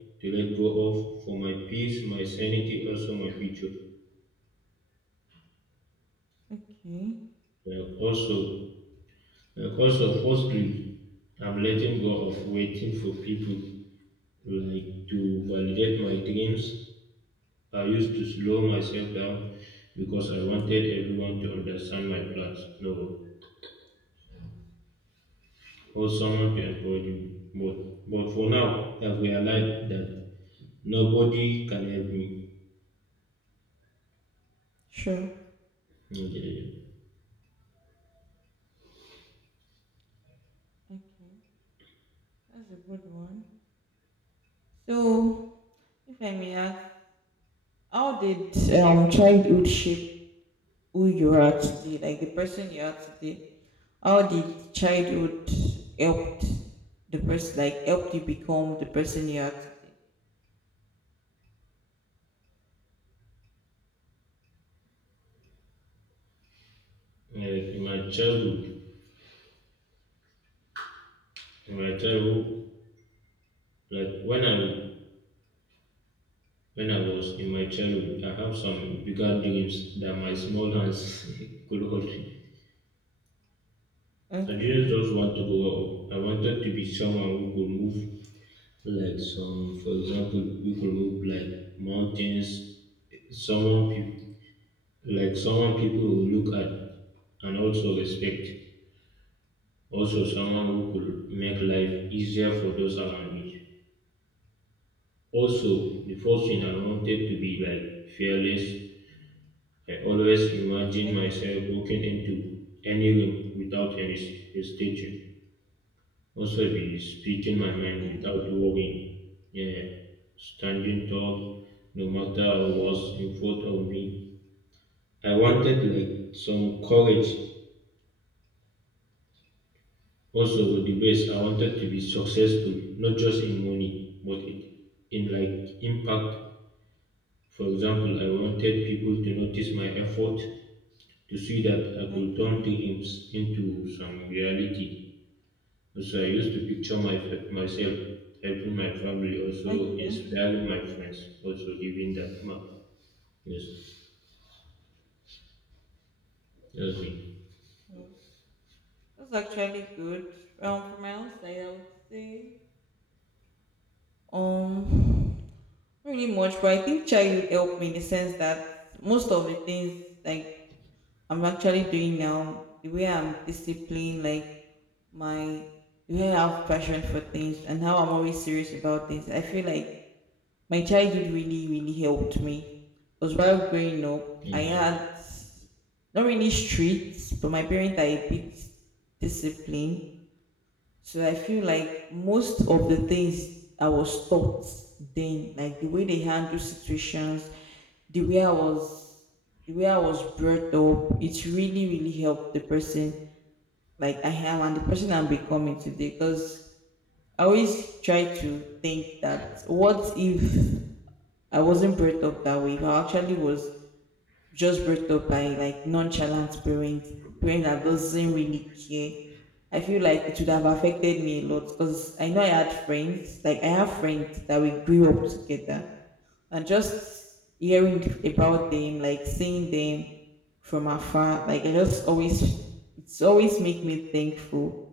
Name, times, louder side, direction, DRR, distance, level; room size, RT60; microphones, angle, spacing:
voice 1, 0.2-3.7 7.7-8.6 9.6-10.9 11.4-13.7 14.4-16.8 17.7-23.1 23.6-23.7 24.3-24.5 25.6-30.1 30.6-32.4 36.1-36.7 67.3-68.7 70.8-70.9 71.4-72.5 73.9-74.9 76.8-82.2 84.5-88.1 88.8-91.5 91.8-92.6 93.3-94.1 95.0-96.8 97.4-98.5 99.9-103.5 105.3-108.8 109.1-109.5 109.9-112.5 112.8-115.1 116.4-119.0 119.5-119.9 120.4-121.5 121.9-124.2 125.2-127.4 130.3-134.6 135.1-136.4 137.6-140.5 141.3-144.9 145.9-148.0 148.4-152.6 153.5-153.9 156.7-157.2 184.4-184.8 209.3-209.5 217.2-217.3, right 1 dB, 70° right, 0 dB, 7.4 m, -28 dB
voice 2, 6.8-7.1 34.9-35.3 40.9-41.0 42.5-43.4 44.9-45.3 46.2-46.7 47.9-50.0 50.9-52.9 53.2-53.4 54.0-56.6 57.1-59.5 84.3-84.9 111.1-111.2 142.1-142.2 149.7-150.2 157.9-158.1 159.3-160.2 160.6-161.8 162.1-162.5 164.3-165.3 166.0-168.6 169.0-169.9 170.2-170.4 171.3-174.4 175.1-175.6 176.1-179.8 180.7-182.6 183.2-184.2 184.5-185.4 186.1-188.7 189.2-190.0 191.1-193.5 193.8-194.7 195.2-197.8 198.1-199.1 199.7-203.1 204.0-206.6 207.4-210.8 211.5-213.7 214.5-217.0 217.4-219.1 219.7-225.8 226.5-227.2 227.6-230.1 230.6-232.5 233.1-234.7, equal, 30° right, 3 dB, 1.7 m, -25 dB
29.5 x 23.0 x 6.7 m, 0.88 s
head